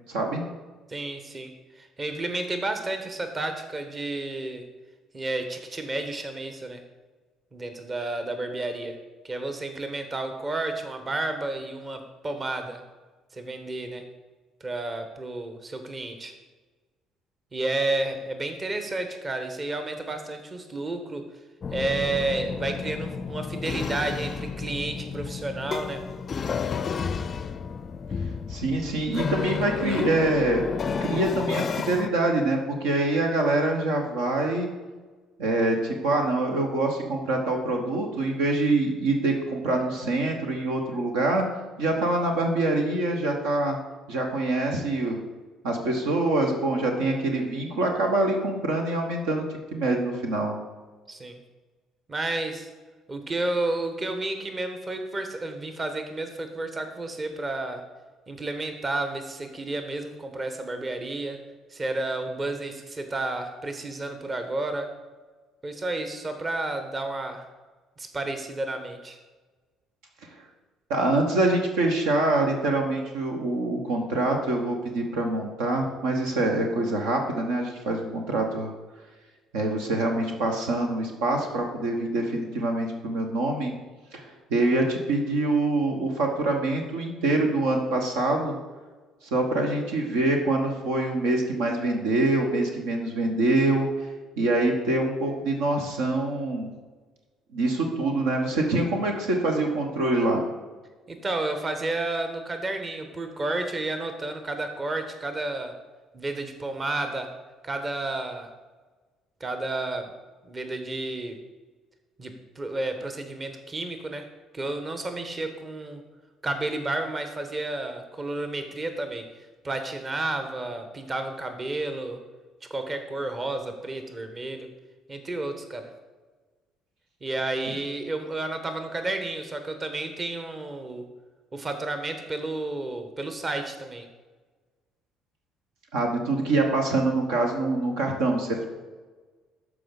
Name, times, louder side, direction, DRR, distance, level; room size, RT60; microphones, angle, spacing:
voice 1, 0.1-0.4 28.5-30.7 31.0-34.7 35.4-41.4 41.8-43.8 44.1-45.2 45.6-49.5 49.7-50.6 70.9-78.7 79.5-83.7 84.1-84.2 84.5-88.5 89.3-93.9 94.4-96.7 97.5-100.4 135.9-138.7, right 2 dB, 65° right, 2 dB, 1.0 m, -25 dB
voice 2, 0.9-4.7 5.1-6.8 7.5-9.0 9.2-12.8 13.3-14.0 14.6-16.3 17.5-21.3 21.7-26.0 51.1-51.4 52.1-52.7 53.1-57.8 58.3-61.4 61.7-64.9 65.6-67.5 68.0-69.2 101.1-105.7 106.1-107.3 107.6-108.5 109.4-110.1 110.5-111.4 112.2-114.3 114.5-116.0 116.4-119.2 119.6-122.2 122.7-124.7 125.1-125.9 127.2-131.0 131.5-134.1, right 2 dB, 30° right, 7 dB, 1.1 m, -31 dB
sound 1, 21.6-32.1, left 5 dB, 40° left, 0.4 m, -31 dB
13.0 x 4.7 x 3.9 m, 1.3 s
figure-of-eight pair, 50°, 0 cm